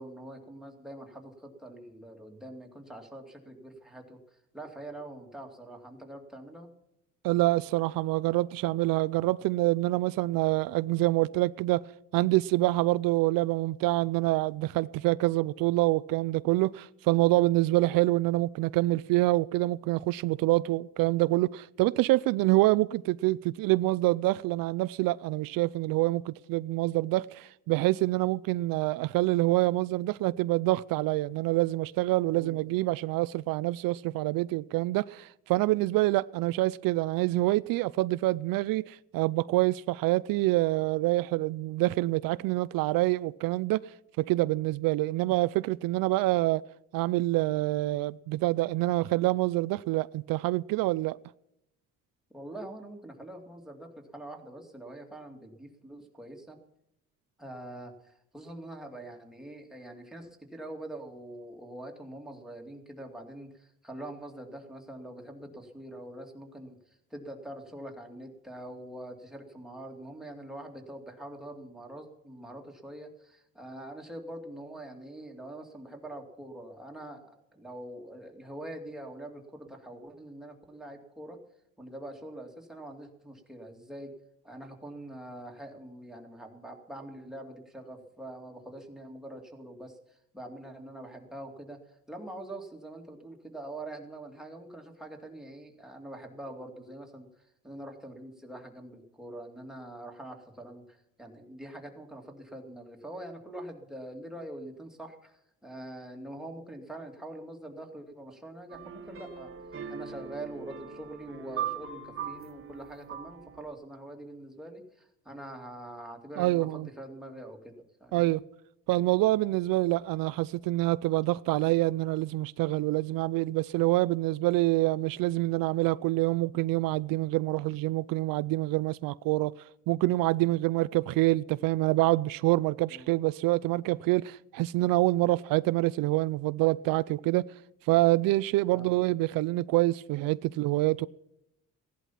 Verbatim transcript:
ان هو يكون مثلا دايما حاطط خطه لل- لقدام، ما يكونش عشوائي بشكل كبير في حياته. لا، فهي لعبه ممتعه بصراحه. انت جربت تعملها؟ لا الصراحة ما جربتش أعملها. جربت إن إن أنا مثلا أج- زي ما قلت لك كده، عندي السباحة برضو لعبة ممتعة، إن أنا دخلت فيها كذا بطولة والكلام ده كله. فالموضوع بالنسبة لي حلو، إن أنا ممكن أكمل فيها وكده، ممكن أخش بطولات والكلام ده كله. طب أنت شايف إن الهواية ممكن تت- تتقلب مصدر دخل؟ أنا عن نفسي لا، أنا مش شايف إن الهواية ممكن تتقلب مصدر دخل. بحيث إن أنا ممكن أخلي الهواية مصدر دخل، هتبقى ضغط عليا إن أنا لازم أشتغل ولازم مم. أجيب عشان أصرف على نفسي وأصرف على بيتي والكلام ده. فانا بالنسبه لي لا، انا مش عايز كده. انا عايز هوايتي افضي فيها دماغي، ابقى كويس في حياتي، آه، رايح داخل متعكن اطلع رايق والكلام ده. فكده بالنسبه لي. انما فكره ان انا بقى اعمل آه، بتاع ده، ان انا اخليها مصدر دخل، لا. انت حابب كده ولا لا؟ والله هو انا ممكن اخليها في مصدر دخل في حاله واحده بس، لو هي فعلا بتجيب فلوس كويسه. آه خصوصا ان انا هبقى يعني ايه، يعني في ناس كتير قوي بدأوا هواياتهم وهم صغيرين كده، وبعدين خلوها مصدر دخل. مثلا لو بتحب التصوير او الرسم، ممكن تبدأ تعرض شغلك على النت او تشارك في معارض. المهم يعني الواحد بيطور، بيحاول يطور من مهارات- من مهاراته شوية. آه انا شايف برضو ان هو يعني ايه، لو انا مثلا بحب العب كورة، انا لو الهواية دي او لعب الكورة ده حولني ان انا اكون لاعب كورة، وان ده بقى شغل اساسي، انا ما عنديش مشكلة. ازاي؟ انا هكون ح- يعني بح- ب- بعمل اللعبة دي بشغف، ما باخدهاش ان هي مجرد شغل وبس، بعملها ان انا بحبها وكده. لما عاوز اوصل زي ما انت بتقول كده، او اريح دماغي من حاجة، ممكن اشوف حاجة تانية ايه انا بحبها برضو، زي مثلا ان انا اروح تمرين سباحة جنب الكورة، ان انا اروح العب شطرنج. يعني دي حاجات ممكن افضي فيها دماغي. فهو يعني كل واحد آه، ليه رأيه، والاتنين صح. آه ان هو ممكن فعلا يتحول لمصدر دخل ويبقى مشروع ناجح، وممكن لا، انا شغال وراضي بشغلي وشغلي مكفيني وكل حاجة تمام، فخلاص انا الهواية دي بالنسبة لي انا هعتبرها ان انا ايوه. افضي فيها دماغي او كده، فاهمني؟ ايوه. فالموضوع بالنسبه لي لا، انا حسيت انها تبقى ضغط عليا، ان انا لازم اشتغل ولازم اعمل. بس الهوايه بالنسبه لي مش لازم ان انا اعملها كل يوم. ممكن يوم اعديه من غير ما اروح الجيم، ممكن يوم اعديه من غير ما اسمع كوره، ممكن يوم اعديه من غير ما اركب خيل. انت فاهم؟ انا بقعد بشهور ما اركبش خيل، مم. بس وقت ما اركب خيل بحس ان انا اول مره في حياتي امارس الهوايه المفضله بتاعتي وكده. فدي شيء برضه فاهم. إيه بيخليني كويس في حته الهوايات.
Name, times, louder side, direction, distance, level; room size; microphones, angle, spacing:
voice 1, 0.0-6.7 32.3-32.8 52.3-56.6 57.4-81.4 81.8-84.1 84.4-109.5 109.9-117.7 118.0-118.4 132.9-133.2 138.7-138.9, right 1 dB, ahead, 2.4 m, -44 dB
voice 2, 7.2-11.8 12.1-43.8 44.2-46.6 46.9-51.2 116.4-116.9 118.1-118.4 118.9-129.5 129.9-137.5 137.9-141.1, right 18 dB, 80° right, 0.5 m, -26 dB
sound 1, 108.7-113.7, right 8 dB, 40° right, 1.5 m, -40 dB
17.0 x 11.0 x 5.8 m
cardioid pair, 140°, 34 cm